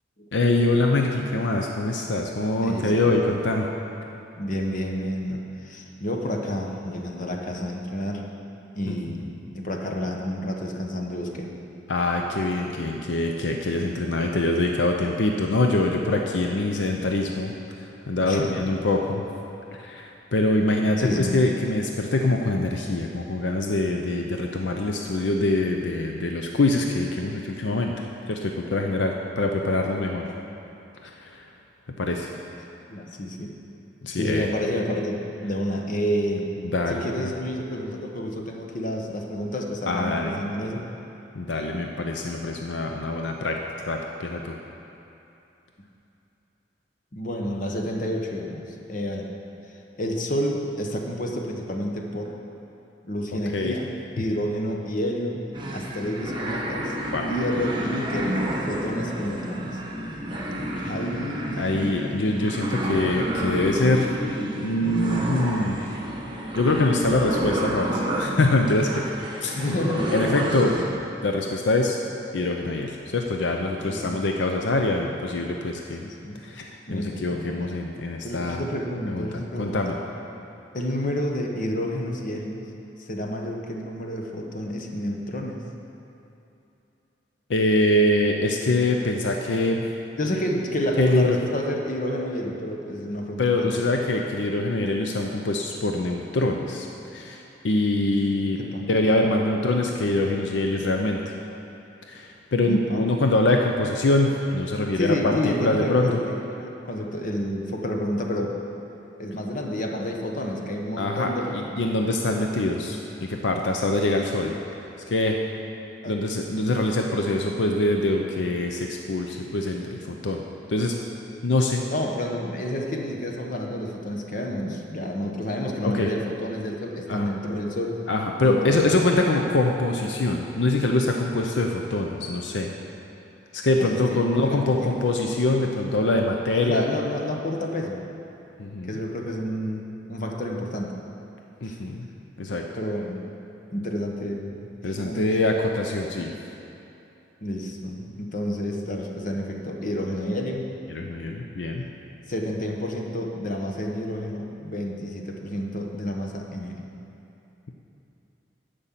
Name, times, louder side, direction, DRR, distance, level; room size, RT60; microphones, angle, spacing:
voice 1, 0.3-3.7 8.9-9.0 11.9-19.2 19.7-30.3 31.0-31.4 32.0-32.3 34.0-34.5 36.6-37.3 39.9-40.4 41.3-43.6 43.9-44.5 53.3-53.7 57.1-57.3 61.6-64.1 64.6-65.8 66.6-68.9 69.4-69.6 70.1-70.7 71.2-72.0 72.3-76.0 76.4-78.6 79.1-80.0 87.5-89.8 91.0-91.4 93.4-96.9 97.1-101.3 102.1-106.2 111.0-114.6 115.1-115.4 116.1-120.4 120.7-120.9 121.4-121.8 125.8-126.1 127.1-127.3 128.1-132.7 133.5-136.8 138.6-138.9 141.6-142.1 142.4-142.6 144.8-146.3 150.9-151.9, left 2 dB, 85° left, 2 dB, 0.6 m, -24 dB
voice 2, 2.6-3.2 4.4-8.2 8.7-11.5 18.2-18.5 21.0-21.3 32.9-33.5 34.1-36.5 36.9-40.8 47.1-49.3 50.0-52.3 53.0-53.9 54.2-55.4 55.7-57.0 57.3-58.4 58.7-59.8 60.8-61.6 69.5-70.4 73.9-74.3 76.0-76.4 76.9-77.5 78.2-80.0 80.7-82.6 83.0-85.6 90.2-93.8 98.5-98.8 102.7-103.1 105.0-108.6 109.2-111.8 116.0-116.1 121.9-128.0 128.4-129.0 133.8-135.2 136.5-138.1 138.8-140.9 141.6-141.8 142.8-143.2 143.7-145.3 147.4-150.7 152.3-156.8, left 1 dB, 50° left, 1 dB, 1.0 m, -29 dB
sound 1, 55.5-70.8, right 1 dB, 25° right, 1.2 m, -29 dB
11.0 x 5.3 x 7.4 m, 2.9 s
head